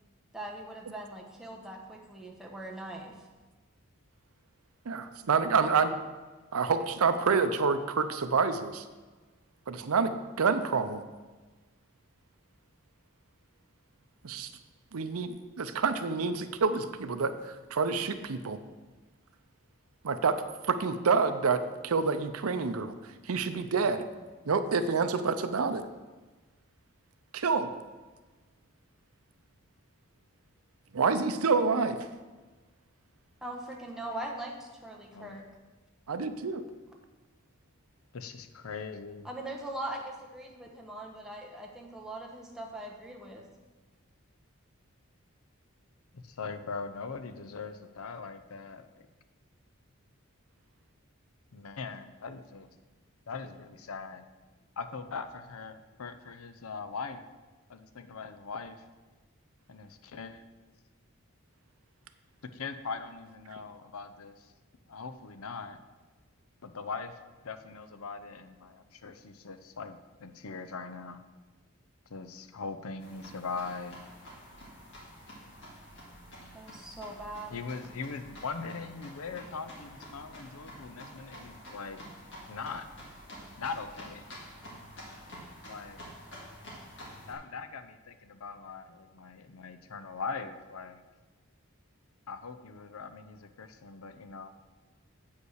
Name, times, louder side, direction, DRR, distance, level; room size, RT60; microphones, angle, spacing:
voice 1, 0.3-3.2 33.4-35.4 39.2-43.5 76.5-77.5, right 1 dB, ahead, -1 dB, 1.0 m, -41 dB
voice 2, 4.9-6.0 6.5-8.8 9.7-11.0 14.2-14.5 14.9-17.3 17.7-18.6 20.0-20.4 20.7-22.9 23.3-24.0 24.5-25.8 27.3-27.7 30.9-32.0 36.1-36.6, right 5 dB, 80° right, 10 dB, 0.6 m, -27 dB
voice 3, 38.1-39.3 46.1-49.1 51.5-52.7 53.3-54.3 54.8-57.2 57.7-58.8 59.7-60.4 62.5-64.5 64.9-65.8 66.6-67.2 67.4-71.2 72.1-74.0 77.5-82.0 82.5-82.9 83.6-84.2 85.7-86.0 87.2-91.0 92.3-94.5, left 4 dB, 80° left, 10 dB, 0.6 m, -41 dB
sound 1, 73.0-87.3, equal, 55° left, 2.0 m, -49 dB
8.2 x 5.4 x 6.4 m, 1.3 s
head